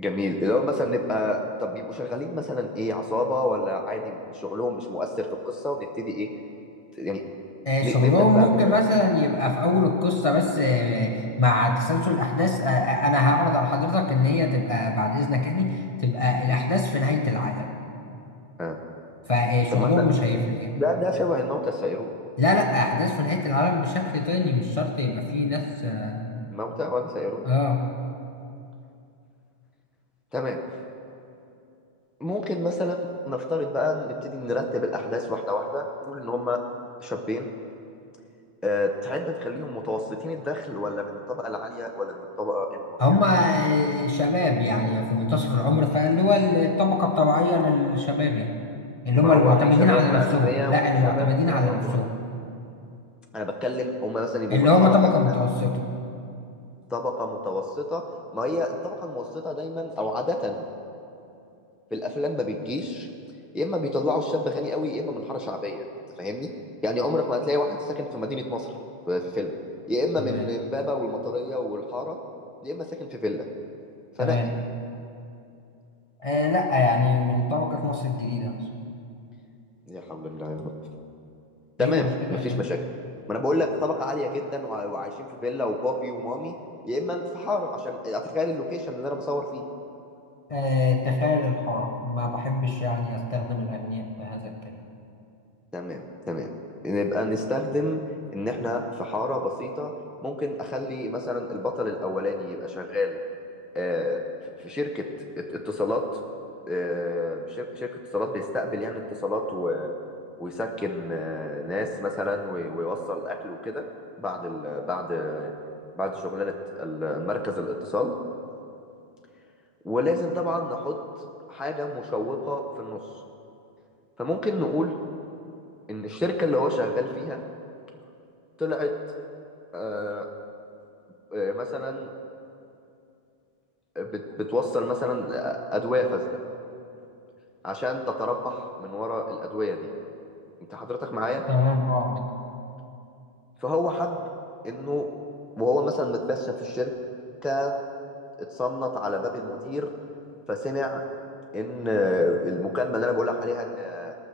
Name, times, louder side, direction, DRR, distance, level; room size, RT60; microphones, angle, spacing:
voice 1, 0.0-6.3 7.0-7.2 7.8-8.8 13.3-13.4 16.5-16.6 18.6-18.8 19.7-20.1 20.7-22.1 26.5-27.5 30.3-30.6 32.2-36.6 37.0-37.5 38.6-43.0 49.2-50.8 51.0-52.0 53.3-54.9 56.9-58.0 58.3-60.6 61.9-63.1 63.5-65.8 66.2-66.5 66.8-68.7 69.1-69.5 69.9-72.2 72.6-73.4 74.2-74.4 79.9-80.7 81.8-82.8 83.3-86.5 86.8-89.6 95.7-96.5 96.8-98.0 98.3-99.9 100.2-103.2 103.7-104.2 104.6-105.0 105.4-106.0 106.7-109.9 110.4-113.8 114.2-115.5 116.0-118.1 119.8-121.0 121.5-123.0 124.2-124.9 125.9-127.4 128.6-128.9 129.7-130.3 131.3-132.1 133.9-136.2 137.6-139.8 140.7-141.4 143.6-144.2 144.6-145.1 145.6-146.9 147.4-147.7 148.5-149.9 150.5-151.0 151.5-154.1, left 2 dB, ahead, 2 dB, 0.7 m, -28 dB
voice 2, 7.7-17.7 19.3-20.8 22.4-26.4 27.5-27.8 43.0-48.5 49.1-52.1 54.5-55.8 70.2-70.4 74.2-74.5 76.2-78.6 81.8-82.6 90.5-94.7 141.5-142.2, left 3 dB, 35° left, 2 dB, 0.8 m, -22 dB
18.5 x 6.3 x 6.7 m, 2.6 s
omnidirectional pair, 1.2 m